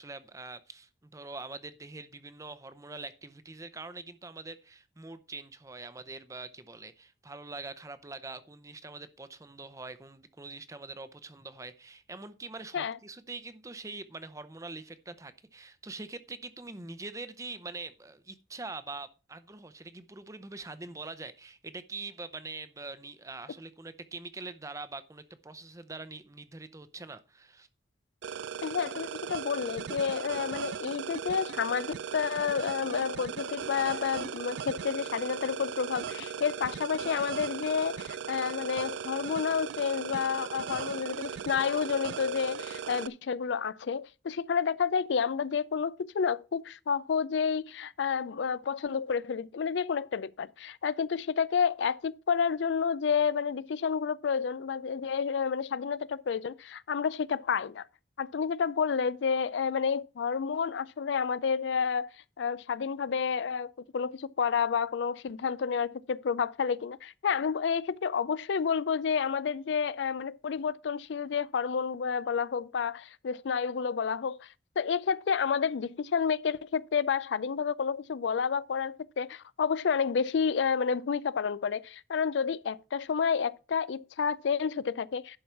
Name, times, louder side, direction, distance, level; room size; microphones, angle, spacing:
voice 1, 0.0-27.7, right 3 dB, 15° right, 0.7 m, -44 dB
sound 1, 28.2-43.1, right 7 dB, 75° right, 0.4 m, -38 dB
voice 2, 28.6-57.8 58.2-62.1 62.4-74.5 74.8-85.4, left 6 dB, 80° left, 0.4 m, -30 dB
11.0 x 4.7 x 5.7 m
head